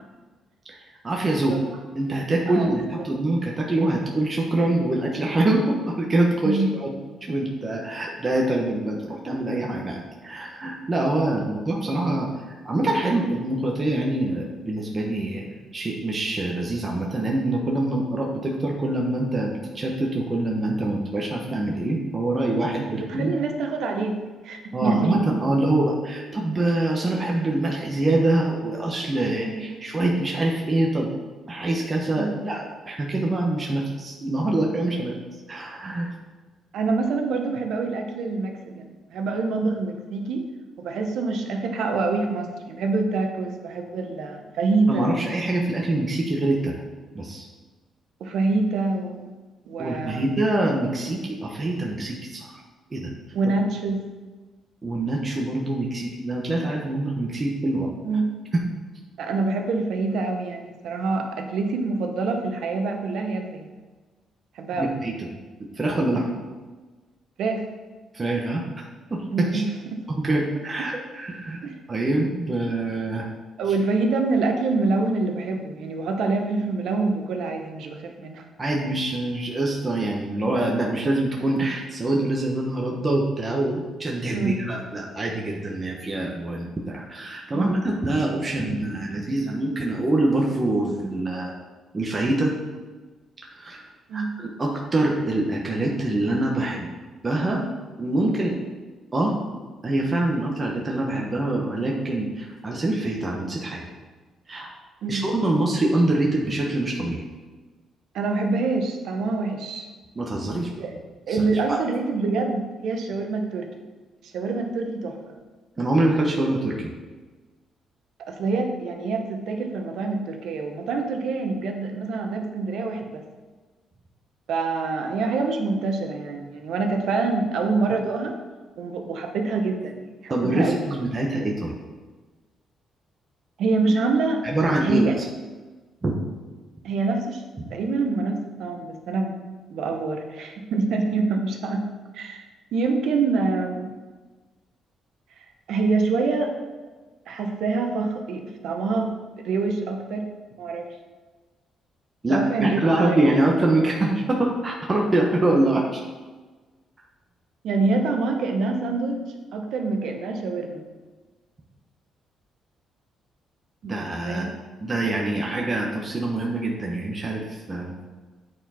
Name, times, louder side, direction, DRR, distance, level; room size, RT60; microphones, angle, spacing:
voice 1, 1.0-1.5 1.9-6.9 7.2-12.3 12.6-23.4 24.7-31.1 31.5-35.2 35.5-36.1 44.9-46.7 47.1-47.4 49.8-52.5 52.9-53.1 54.8-57.9 64.8-65.2 65.8-66.3 68.1-68.6 69.1-69.6 70.1-71.6 71.9-73.2 78.6-91.5 91.9-92.5 93.5-93.8 94.1-96.9 97.2-97.7 98.0-98.6 99.1-99.4 99.8-103.8 104.5-104.7 105.1-107.2 110.2-110.7 111.3-111.8 115.8-116.9 130.3-131.7 134.4-135.1 136.0-136.1 152.2-156.0 163.9-164.4 164.8-167.9, right 2 dB, 30° right, -1 dB, 1.2 m, -25 dB
voice 2, 22.9-25.2 29.4-29.7 32.1-32.5 36.7-40.4 40.8-45.1 48.2-49.2 49.7-50.3 53.3-54.0 58.0-58.3 59.2-63.7 64.5-65.0 66.1-66.2 67.4-67.7 69.3-69.7 71.6-71.8 73.6-78.5 84.3-84.6 87.5-87.8 94.1-94.3 105.0-105.3 108.1-109.9 110.8-111.0 111.3-113.7 114.3-115.2 118.3-123.2 124.5-128.4 128.8-130.8 133.6-134.4 134.8-135.1 136.8-137.4 137.7-139.4 139.7-141.9 142.1-143.9 145.7-146.6 147.3-149.2 149.4-150.3 150.6-150.9 152.3-153.2 154.1-154.2 157.6-159.2 159.5-160.8 163.8-164.0 164.2-164.5, right 3 dB, 75° right, 4 dB, 0.9 m, -26 dB
8.8 x 4.5 x 4.3 m, 1.3 s
cardioid pair, 90°, 0 cm